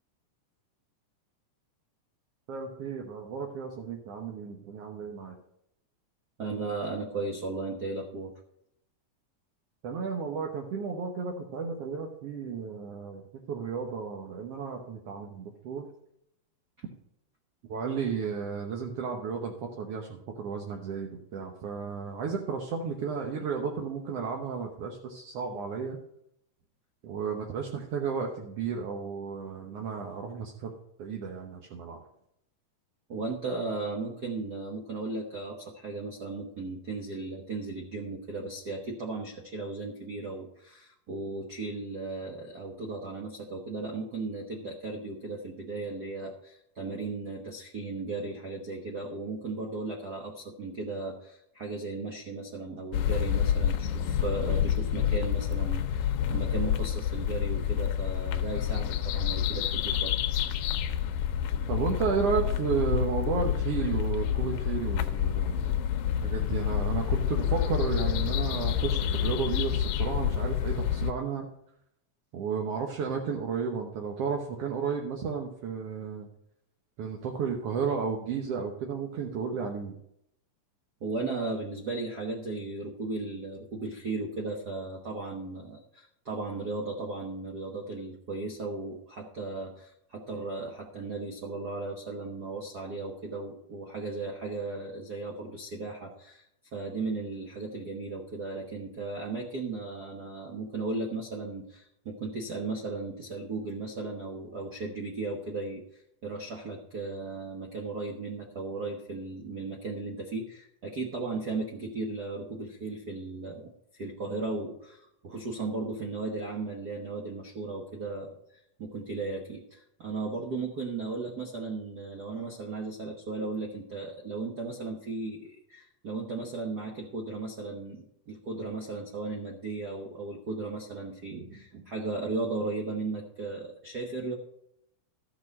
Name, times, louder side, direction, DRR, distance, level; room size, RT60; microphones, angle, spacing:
voice 1, 2.5-5.4 9.8-15.9 17.7-26.0 27.0-30.7 31.0-32.0 61.7-65.7 66.2-71.5 72.3-76.3 77.0-80.0, right 6 dB, 60° right, 1 dB, 1.7 m, -33 dB
voice 2, 6.4-8.3 33.1-60.2 81.0-96.5 96.7-105.8 106.2-134.3, right 3 dB, 75° right, 0 dB, 0.9 m, -36 dB
sound 1, 52.9-71.1, left 10 dB, 85° left, 2.3 m, -28 dB
13.5 x 6.2 x 5.3 m, 0.76 s
omnidirectional pair, 3.7 m